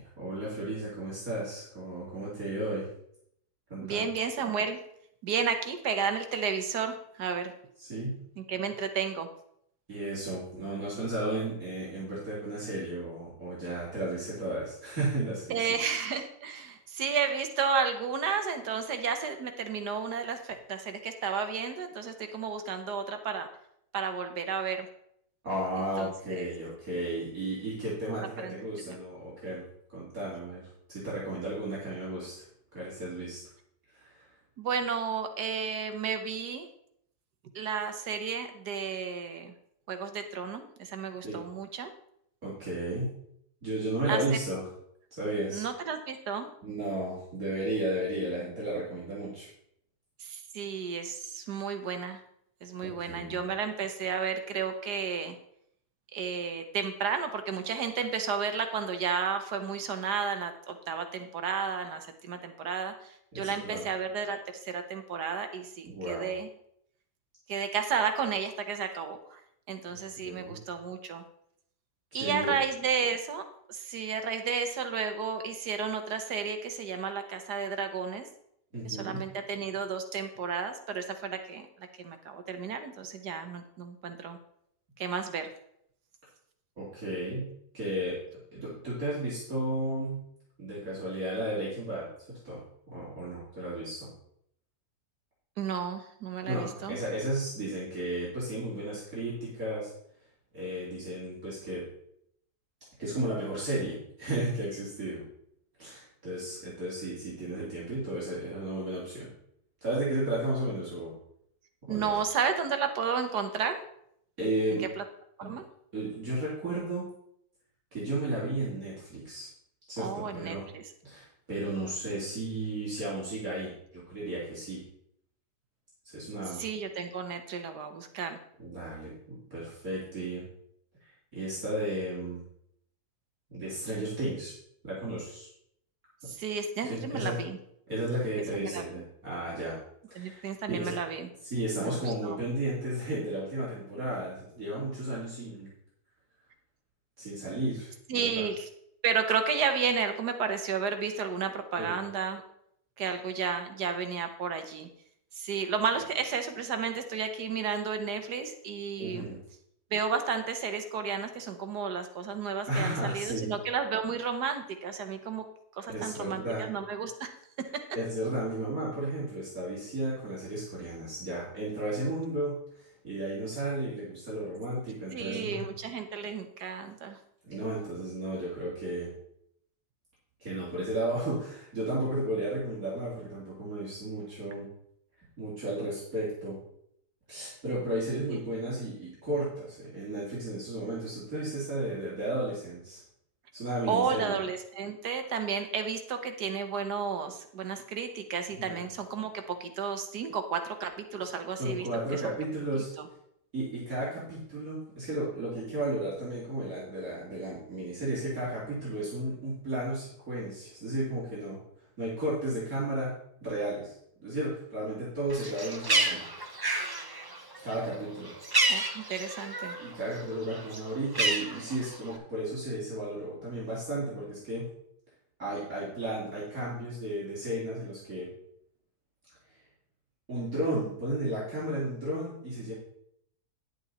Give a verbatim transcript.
Hola Florisa, ¿cómo estás? ¿Cómo, cómo te ha ido hoy? Bien, Contame. bien, Samuel. Bien, aquí pegada en el televisor. A ver, ¿Sí? ¿en qué me entretengo? ¿Y eso? ¿No, no has pensado en, eh, en verte alguna serie o, o ya te las viste todas? Las que Eh, existan. sí, he visto algunas, entonces ya se me terminó una de las, fe- las series que estaba viendo, entonces estoy como buscando otra para, para volver a ver. Ah, ok, Entonces, ok. ¿Y, y qué ah, temática para te gustan entretenerme. o, o qué? Contame, a ver. Si te recomiendo alguna que a mí me guste. ¿Cuáles te has visto? Bueno, eh, me vi la serie de Juegos de Trono, esa me gustó Sí. mucho. Ok. Yo, yo no me la he Hace, visto, ¿sabías? ¿no te la has visto? No, debería, debería. La gente la recomienda mucho. Sí, es muy buena, es muy Ok. buena. Yo me la empecé a ver, creo que eh, temprano, porque mucha gente empezó a verla cuando ya fue muy sonada en la octava temporada, en la séptima temporada. Yo la Eso es empecé a verdad. ver de la tercera temporada y sí, Wow. quedé, quedé casada con ella hasta que se acabó. Entonces sí, me Ok. gustó mucho. Y Qué a bien. raíz de eso, sí, a raíz de eso luego hicieron otra serie que se llama La Casa de Dragones, que Ujú. solamente ha tenido dos temporadas, pero esa fue la que, la que me acabo de terminar, entonces ya no, no encuentro qué más ver. Ok, que tú, tú te has visto de casualidad la de Breaking Bad, ¿cierto? ¿O, o no? ¿Te la has visto? No, no me la he No, visto. esa, esas dicen que pues tienen muy buenas críticas, eh, dicen pues que, que es como la mejor serie que ha existido. Entonces, entonces si, si tienes el tiempo y todo, esa, esa es una muy buena opción. ¿Sabes de qué se trata más o menos o, o algo No, así? ¿sabes dónde la puedo encontrar? ¿En qué Em, plataforma? eh, yo recuerdo que yo me la vi en Netflix, ¿cierto? Oh, en Pero Netflix. pero no sé si, si aún siga ahí. Yo creería que sí. Esa es una... Sí, yo tengo Netflix, la voy a buscar. Dale, perfecto. Y, y esta de, mm, de Stranger Things, ¿la conoces? Sí, es Sí, Netflix, me la esa, vi. esa es la que te Esa me la vi. viste. Ah, ya. Netflix Y también me es, la vi. sí, Me estamos como muy gustó. pendientes de, de la última temporada. Lleva muchos años sin, sin salir, ¿verdad? Sí, pero creo que ya viene, algo me pareció haber visto alguna Sí. propaganda, que algo ya, ya venía por allí. Sí, lo malo es que es eso, precisamente estoy aquí mirando en Netflix y Ujú. veo bastantes series coreanas que son como las cosas nuevas que han Ah, salido, sí, sino que las veo muy románticas. A mí como cosas tan es románticas verdad. no me gustan. Es verdad, mi mamá, por ejemplo, está viciada con las series coreanas. Ya entró a ese mundo y de ahí no sale y le gusta lo romántico, entonces Sí, no. mucha gente le encanta. No, entonces no, yo creo que, que no. Por ese lado, yo tampoco te podría recomendar nada porque tampoco me he visto mucho, mucho al respecto. Pero, pero hay series muy Sí. buenas y, y cortas eh, en Netflix en estos momentos. ¿Tú te viste esta de, de, de Adolescence? Es una O el miniserie. adolescente también he visto que tiene buenos, buenas críticas y también son como que poquitos, cinco o cuatro capítulos, algo así, Son he visto que cuatro son bien capítulos poquitos. y, y cada capítulo, es que lo, lo que hay que valorar también como de la, de la, de la miniserie es que cada capítulo es un, un plano secuencia, es decir, como que no, no hay cortes de cámara reales, es decir, realmente todo se graba en una sola toma, cada capítulo. Oh, interesante. Y cada capítulo dura como una horita y, y sí, es como que por eso se, se valoró también bastante, porque es que hay, hay plan, hay cambios de, de escenas en los que un dron, ponen la cámara en un dron y se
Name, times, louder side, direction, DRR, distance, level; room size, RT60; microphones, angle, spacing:
voice 1, 0.0-2.9 3.7-4.0 7.8-8.2 9.9-15.6 25.4-29.6 29.9-30.6 30.9-32.5 32.7-33.4 33.9-34.2 41.2-41.4 42.4-43.1 43.6-44.6 45.2-45.6 46.6-49.5 52.8-53.4 63.3-63.8 65.9-66.2 69.9-70.6 72.1-72.6 78.7-79.2 86.8-87.5 87.7-88.1 88.5-90.2 90.6-92.0 92.4-94.1 96.4-99.9 100.5-101.8 103.0-105.2 105.8-109.3 109.8-111.1 111.8-112.1 114.4-114.8 115.4-115.5 115.9-117.0 117.9-119.5 119.9-120.6 121.0-124.8 126.1-126.6 128.6-130.4 131.0-132.4 133.5-134.5 134.8-135.5 136.9-137.4 137.9-139.8 140.1-140.4 140.7-140.9 141.4-145.7 147.2-148.4 151.8-151.9 159.0-159.4 162.7-163.5 165.9-166.6 167.9-175.6 177.4-179.1 180.4-184.6 185.4-186.6 187.3-193.0 193.5-194.3 198.6-198.8 201.6-202.9 203.5-211.6 212.0-213.1 213.4-213.9 214.2-216.3 217.6-218.3 219.8-224.7 225.4-228.3 230.3-232.7, right 1 dB, 55° right, -8 dB, 3.4 m, -33 dB
voice 2, 3.8-4.8 5.2-7.5 8.4-9.3 15.5-23.5 23.9-24.9 26.0-26.5 28.4-28.5 28.8-29.0 34.6-36.7 37.5-39.5 39.9-41.9 44.1-44.2 45.5-46.5 50.2-52.2 52.6-55.4 56.1-66.5 67.5-69.4 69.7-71.2 72.1-73.4 73.7-78.3 78.8-84.4 85.0-85.5 95.6-97.0 111.9-113.8 115.0-115.1 115.4-115.6 120.0-120.8 126.5-128.4 136.3-137.6 138.6-138.8 140.1-141.3 141.8-142.4 148.1-148.7 149.0-152.4 153.0-154.9 155.3-159.3 159.9-165.4 165.7-167.3 175.1-177.2 193.9-202.2 203.0-203.1 218.7-219.8, right 6 dB, 80° right, 8 dB, 1.6 m, -32 dB
Bird, 215.3-219.9 220.2-222.1, right 2 dB, 25° right, 0.5 m, -30 dB
10.0 x 7.9 x 4.1 m, 0.71 s
omnidirectional pair, 1.7 m